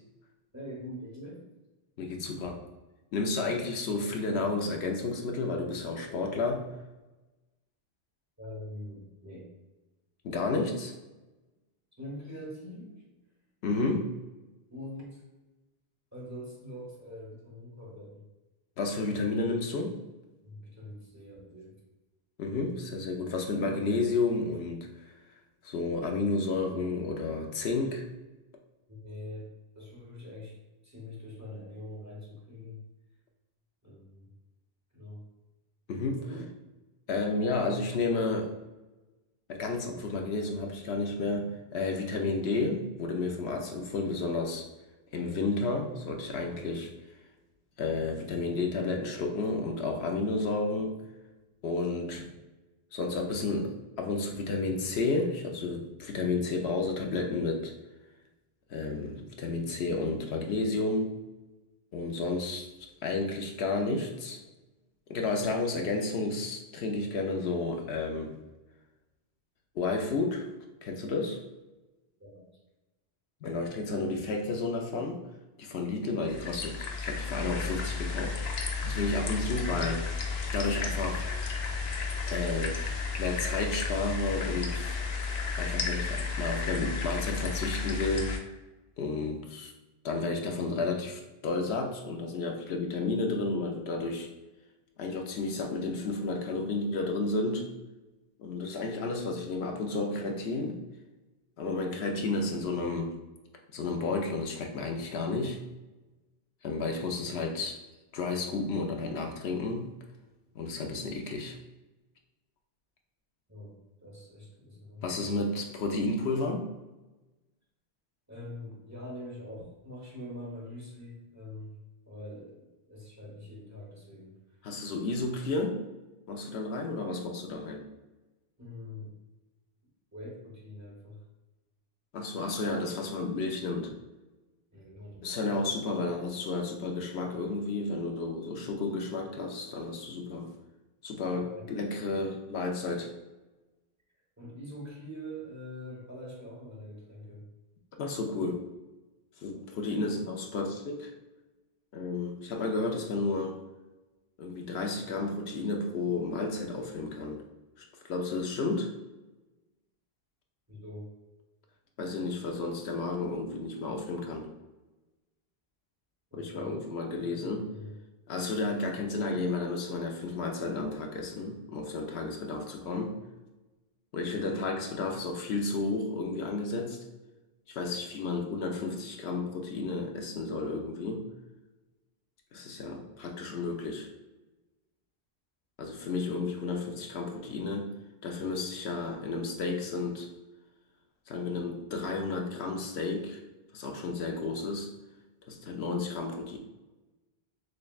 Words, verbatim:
Hey, gut, und dir? Mir geht's super. Nimmst du eigentlich so viele Nahrungsergänzungsmittel, weil du bist ja auch Sportler? Ähm, nee. Gar nichts? Ich nehme Kreatin Mhm. und ansonsten noch äh, Vitamintabletten. Was für Vitamine nimmst du? Vitamin C und D. Mhm. Sehr, sehr gut. Was mit Magnesium und so Aminosäuren oder Zink? Nee, das versuche ich eigentlich ziemlich durch meine Ernährung reinzukriegen. Ähm, genau. Mhm. Und du? Ähm, ja, also ich nehme ganz, obwohl Magnesium habe ich gar nicht mehr. Äh, Vitamin D wurde mir vom Arzt empfohlen, besonders im Winter sollte ich eigentlich äh, Vitamin D-Tabletten schlucken und auch Aminosäuren. Und sonst auch ein bisschen ab und zu Vitamin C. Ich habe so Vitamin C-Brausetabletten mit ähm, Vitamin C und Magnesium und sonst eigentlich gar nichts. Genau, als Nahrungsergänzung trinke ich gerne so ähm, Y-Food. Kennst du das? Ja. Genau, ich trinke zwar nur die Fake-Version davon, die von Lidl, weil die kostet, ich habe die für ein Euro fünfzig gekauft. Das trinke ich ab und zu, weil ich dadurch einfach äh, mehr Zeit spare und einfach, wenn ich mal auf eine Mahlzeit verzichten will. Und dann werde ich davon relativ doll satt. Und da sind ja viele Vitamine drin und man wird dadurch eigentlich auch ziemlich satt mit den fünfhundert Kalorien, die da drin sind. Und das ist eigentlich alles, was ich nehme. Ab und zu auch Kreatin. Aber mein Kreatin ist in so einem, so einem Beutel und das schmeckt mir eigentlich gar nicht. Ähm, weil ich muss es halt dry scoopen und dann halt nachtrinken. Und das ist halt ein bisschen eklig. Oh, das ist echt ein bisschen Was ist ungesund. mit Proteinpulver? Ähm, ja, nehme ich auch. Mache ich mir immer in mein Müsli, ähm, weil esse ich halt nicht jeden Tag, deswegen. Hast du so Isoclear? Machst du dann rein oder was machst du da rein? Mm, Whey-Protein einfach. Ach so, ach so, ja, das, was man mit Milch nimmt. Ja, genau. Ist dann ja auch super, weil dann hast du halt super Geschmack irgendwie. Wenn du so, so Schokogeschmack hast, dann hast du super, super Ja. leckere Mahlzeit. Und Isoclear äh, baller ich mir auch in meine Getränke. Ach so, cool. So, Proteine sind auch super wichtig. Ähm, ich habe mal gehört, dass man nur irgendwie dreißig Gramm Proteine pro Mahlzeit aufnehmen kann. Glaubst du, das stimmt? Wieso? Weiß ich nicht, weil sonst der Magen irgendwie nicht mehr aufnehmen kann. Habe ich mal irgendwo mal gelesen. Hm. Also der hat gar keinen Sinn ergeben, weil da müsste man ja fünf Mahlzeiten am Tag essen, um auf seinen Tagesbedarf zu kommen. Und ich finde, der Tagesbedarf ist auch viel zu hoch irgendwie angesetzt. Ich weiß nicht, wie man hundertfünfzig Gramm Proteine essen soll irgendwie. Das ist ja praktisch unmöglich. Also für mich irgendwie hundertfünfzig Gramm Proteine. Dafür müsste ich ja in einem Steak sind, sagen wir in einem dreihundert Gramm Steak, was auch schon sehr groß ist, das sind halt neunzig Gramm Protein.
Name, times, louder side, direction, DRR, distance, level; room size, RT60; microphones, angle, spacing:
voice 1, 0.5-1.4 8.4-9.5 12.0-13.0 14.7-15.2 16.1-18.2 20.4-21.8 28.9-29.5 29.7-30.6 30.8-32.8 33.8-34.3 34.9-35.2 36.2-36.5 72.2-72.5 113.5-113.7 114.0-115.3 118.3-121.8 122.1-124.4 128.6-129.1 130.1-131.2 134.7-135.3 141.5-141.7 144.4-147.4 160.7-161.1 166.3-166.8 167.2-168.0, left 1 dB, 15° right, -4 dB, 0.9 m, -44 dB
voice 2, 2.0-2.6 3.1-6.7 10.2-10.9 13.6-14.1 18.8-20.0 22.4-25.0 25.6-28.0 35.9-36.3 37.1-38.5 39.5-44.6 45.1-46.9 47.8-51.0 51.6-52.3 52.9-57.7 58.7-61.1 61.9-62.7 63.0-64.4 65.1-68.3 69.7-70.4 70.8-71.4 73.4-75.2 75.6-81.3 82.3-82.8 83.2-85.0 85.6-88.4 89.0-89.7 90.0-94.3 95.0-97.7 98.4-100.8 101.6-103.1 103.7-105.6 106.6-107.8 108.1-109.9 110.5-111.6 115.0-116.7 124.6-125.9 126.3-127.9 132.1-133.9 135.2-140.5 141.0-143.1 148.0-148.6 149.4-151.1 151.9-153.6 154.4-157.4 157.8-158.9 162.0-164.5 166.3-167.7 168.3-173.2 174.1-177.0 177.7-181.3 182.5-184.1 185.8-187.9 188.2-190.3 191.3-193.4 193.7-194.9 195.5-196.6, left 3 dB, 90° left, 3 dB, 0.9 m, -32 dB
sound 1, 76.3-88.4, left 4 dB, 50° left, 0.5 m, -33 dB
6.4 x 2.2 x 2.3 m, 1.1 s
omnidirectional pair, 1.0 m